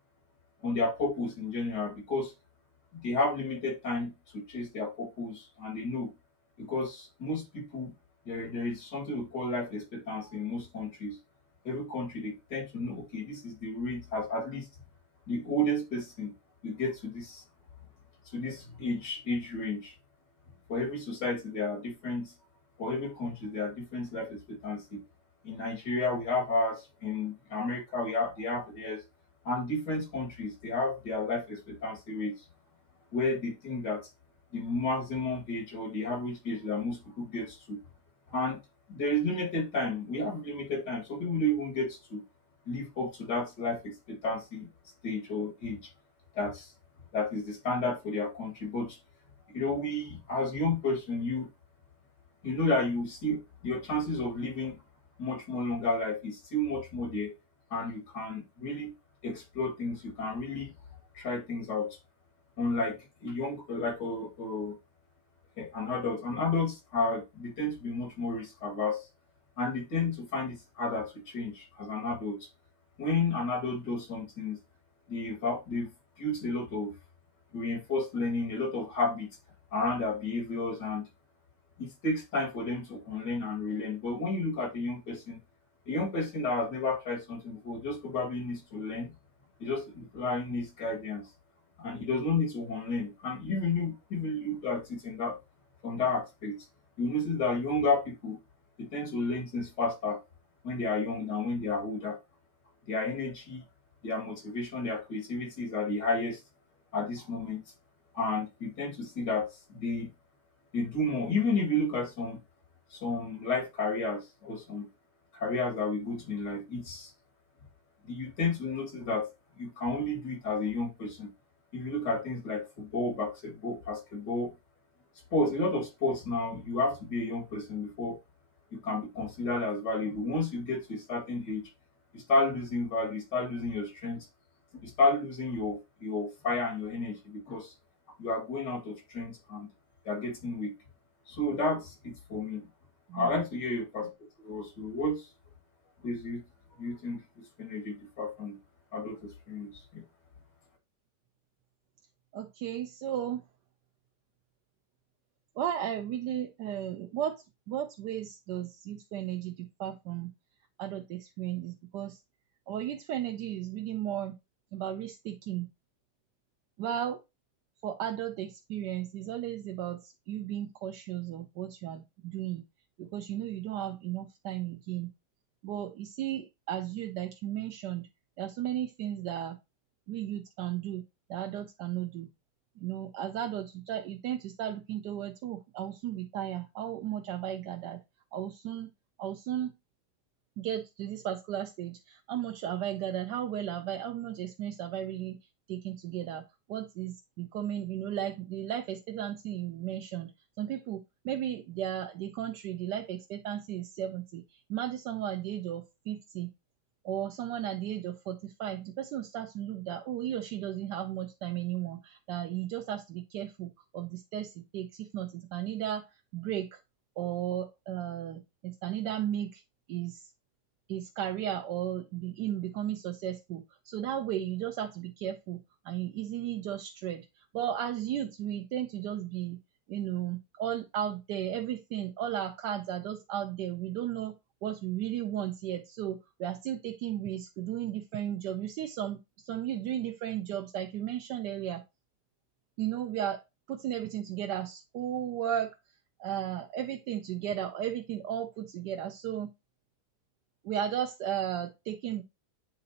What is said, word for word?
on their purpose in general, because they have limited time to chase their purpose, and they know, because most people, there there is something we call life expectancy in most countries. Every country, they tend to know, okay, this is the rate, as at least the oldest person will get to this to this age age range. For every society there are different, for every country there are different life expectancy. In Nigeria we have ours, in America we have they have theirs, and different countries they have their life expectancy rates, where they think that the maximum age or the average age that most people get to. And there is limited time. We have limited time. Some people don't even get to live up to that life expectancy stage or age that's that is the standard for their country. But you know, we as young person, you you know that you see your chances of living much more longer life is still much more there, and you can really explore things, you can really try things out, unlike a young like a, a an adult. And adults are they tend to be much more risk averse, and they tend to find it harder to change as an adult. When an adult does something, they've ha- they've built a lot of reinforced learning, a lot of habits around their behaviors, and it takes time for them to unlearn and relearn. But when you look at a young person, a young person that has never tried something before just probably needs to learn. He just probably needs guidance, and he does not need to unlearn. And even you even look at it in that from that aspect, you notice that younger people, they tend to learn things faster when they are young than when they are older. Their energy, their motivation, their creativity is at the highest at this moment, and you tend to see that they they do more. Even if you look at some some life careers or some careers that we go to in life, it's you tend to notice that you can only do it as a young person. If you look at things like football, basketball, basketball, sports, a lot of sports now, you have to be a young person before you can be considered as valuable. Once you get to a certain age, you start losing value, you start losing your strength, you start losing your your fire and your energy, because you are going out of strength and you are getting weak. So that's it for me. I'd like to hear your perspective also. What is it do you think this energy differ from adult experience? Yeah. Okay, so why I really uh, what what ways does youthful energy differ from adult experience is because our youthful energy is really more about risk taking, while for adult experience it's always about you being cautious of what you are doing, because you know you don't have enough time again. But you see, as you like you mentioned, there are so many things that we youth can do that adults cannot do. You know, as adults, you, try, you tend to start looking towards, oh, I will soon retire. How much have I gathered? I will soon, I will soon get to this particular stage. How much have I gathered? How well have I? How much experience have I really taken together? What is becoming? You know, like the life expectancy you mentioned. Some people, maybe their the country, the life expectancy is seventy. Imagine someone at the age of fifty or someone at the age of forty-five, the person will start to look that, oh, he or she doesn't have much time anymore, that he just has to be careful of the steps he takes. If not, it can either break or uh, it can either make his his career or be him becoming successful. So that way you just have to be careful and you easily just tread. But as youth, we tend to just be, you know, all out there, everything, all our cards are just out there. We don't know what we really want yet. So we are still taking risks, doing different jobs. You see some some youth doing different jobs, like you mentioned earlier. You know, we are putting everything together, school work, uh everything together, everything all put together. So we are just uh taking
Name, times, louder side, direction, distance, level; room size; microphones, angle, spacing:
voice 1, 0.6-2.3 2.9-6.1 6.6-7.9 8.3-11.2 11.6-14.7 15.3-16.3 16.6-17.4 18.3-20.0 20.7-22.3 22.8-25.0 25.4-29.0 29.4-32.4 33.1-34.0 34.5-37.8 38.3-38.6 38.9-42.2 42.7-44.7 45.0-45.8 46.3-46.7 47.1-49.0 49.5-51.5 52.4-54.8 55.2-57.3 57.7-58.9 59.2-60.7 61.1-62.0 62.6-64.8 65.6-69.1 69.6-72.5 73.0-74.6 75.1-75.9 76.2-76.9 77.5-79.3 79.7-81.0 81.8-85.4 85.9-89.1 89.6-91.2 91.8-95.4 95.8-96.6 97.0-98.4 98.8-100.2 100.6-102.2 102.9-103.6 104.0-106.4 106.9-107.6 108.1-110.1 110.7-112.4 112.9-114.9 115.3-117.1 118.0-119.3 119.6-121.3 121.7-124.5 125.3-128.2 128.7-131.6 132.1-134.3 134.8-137.7 138.2-139.7 140.1-140.7 141.3-142.6 143.1-144.1 144.4-145.3 146.0-146.4 146.8-148.6 148.9-150.0, left 2 dB, 80° left, 2.5 m, -32 dB
voice 2, 143.1-143.4 152.3-153.4 155.6-160.3 160.8-162.2 162.7-164.4 164.7-165.7 166.8-167.2 167.8-172.6 173.0-175.1 175.6-178.1 178.4-179.6 180.1-181.0 181.3-182.3 182.8-188.0 188.3-188.9 189.2-189.7 190.6-195.4 195.7-200.3 200.6-206.5 207.0-216.8 217.2-219.6 219.9-220.2 220.9-229.6 229.9-234.3 234.6-241.8 242.8-243.4 243.7-245.8 246.2-249.5 250.6-252.2, right 11 dB, 85° right, 1.2 m, -35 dB
9.6 x 4.0 x 2.7 m
omnidirectional pair, 1.8 m